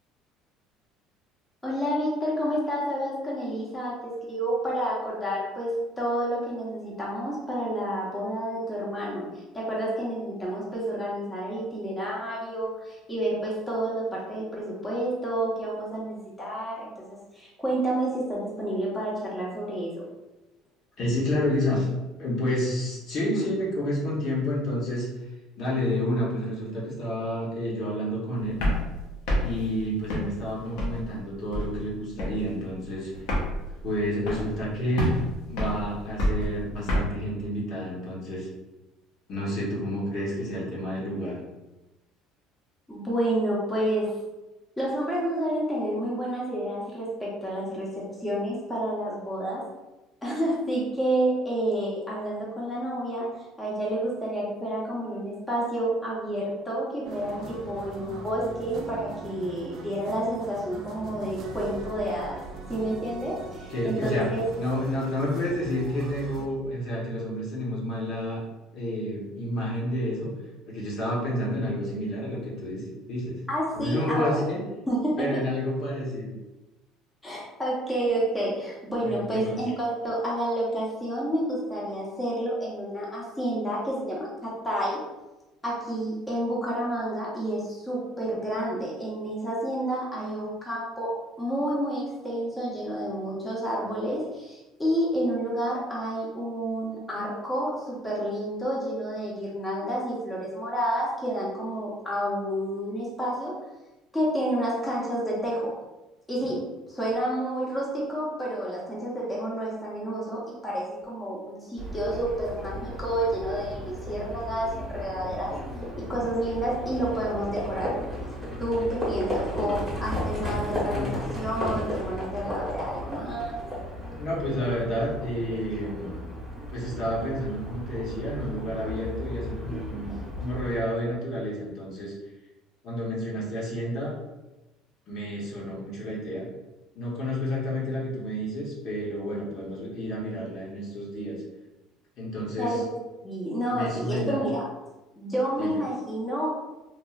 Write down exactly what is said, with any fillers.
Hola Víctor, ¿cómo estás? Hablas con Elisa. Te escribo para acordar pues todo lo que necesitamos para la boda de tu hermano. ¿Te acuerdas que necesitamos pues organizar el itinerario y ver pues toda la parte del presupuesto, qué vamos a necesitar? Entonces, cuéntame si estás disponible para charlar sobre eso. Eh, sí, claro, Elisa. Eh, Pues sí, sí, me coges con tiempo, entonces dale de una. Pues resulta que estaba eh, yo hablando con él y pues él me estaba como comentando todo lo que le gustaría. Entonces, pues resulta que va a ser bastante gente invitada. Entonces, no sé, ¿tú cómo crees que sea el tema del lugar? Bueno, pues los hombres no suelen tener muy buenas ideas respecto a las recepciones para las bodas. Así que eh, hablando con la novia, a ella le gustaría que fuera como en un espacio abierto, que fuera tipo en un bosque para que diera la sensación como de cuento de hadas, ¿sí me entiendes? Que, que, o sea, Entonces, no, no, no me puedes decir que tengo, o sea, que los hombres tenemos mala eh, imagen de eso, porque yo estaba pensando en algo similar a lo que tú dici- dices. No en así, un ah, bueno. bosque, pero en algo parecido. Ok, ok. Bueno, pues en Empecemos. cuanto a la locación, me gustaría hacerlo en una hacienda que se llama Catay, aquí en Bucaramanga, y es súper grande. En esa hacienda hay un campo muy, muy extenso, lleno de muchos árboles, y en un lugar hay un arco súper lindo, lleno de guirnaldas y flores moradas que dan como a un espacio que tiene unas canchas de tejo. Y sí, suena muy rústico, pero las canchas de tejo no están en uso y parece como un sitio súper mágico, lleno de luciérnagas, enredaderas y cosas lindas, y lo podemos decorar. ¿Tú qué piensas? ¿O haces más de organización? ¿Te pones del lado de algo más? No, pues la verdad, eh, pues estaba pensando, como te decía, en un lugar abierto y así como, como rodeado de naturaleza. Entonces, cuando mencionaste Hacienda, me sonó mucho la idea. No conozco exactamente la que tú me dices, pero bueno, podemos ir a mirarla en estos días. Claro Entonces, que sí. No, me sí, es que suena. mira, yo me Dime. imagino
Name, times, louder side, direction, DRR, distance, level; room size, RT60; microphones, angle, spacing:
voice 1, 1.6-9.3 9.5-20.1 42.9-44.2 44.8-49.6 50.2-53.3 53.6-62.4 62.7-64.4 73.5-74.4 74.9-75.4 77.2-85.0 85.6-91.1 91.4-103.6 104.1-105.7 106.3-115.6 116.1-118.0 118.6-123.6 142.6-142.8 143.2-144.6 145.1-146.5, right 1 dB, 10° left, -6 dB, 0.8 m, -29 dB
voice 2, 21.0-21.9 22.2-25.1 25.6-28.6 29.4-33.1 33.8-35.1 35.5-38.5 39.3-41.4 63.7-64.3 64.6-68.4 68.7-70.3 70.7-73.4 73.7-74.6 75.2-76.3 79.0-79.6 120.9-121.2 124.2-126.3 126.7-132.1 132.8-134.1 135.1-136.5 136.9-141.4 142.2-142.8 143.7-144.4 145.5-145.8, equal, 50° left, -4 dB, 0.9 m, -30 dB
sound 1, 28.5-31.2 31.5-31.9 32.2-32.6 32.8-32.9 33.1-34.7 35.0-37.0, equal, 80° left, 0.7 m, -28 dB
sound 2, 57.0-66.5, right 2 dB, 50° right, 0.4 m, -40 dB
Livestock farm animals working animals, 111.8-130.8, equal, 10° right, 1.0 m, -35 dB
3.0 x 2.4 x 2.3 m, 1.0 s
cardioid pair, 125°, 0 cm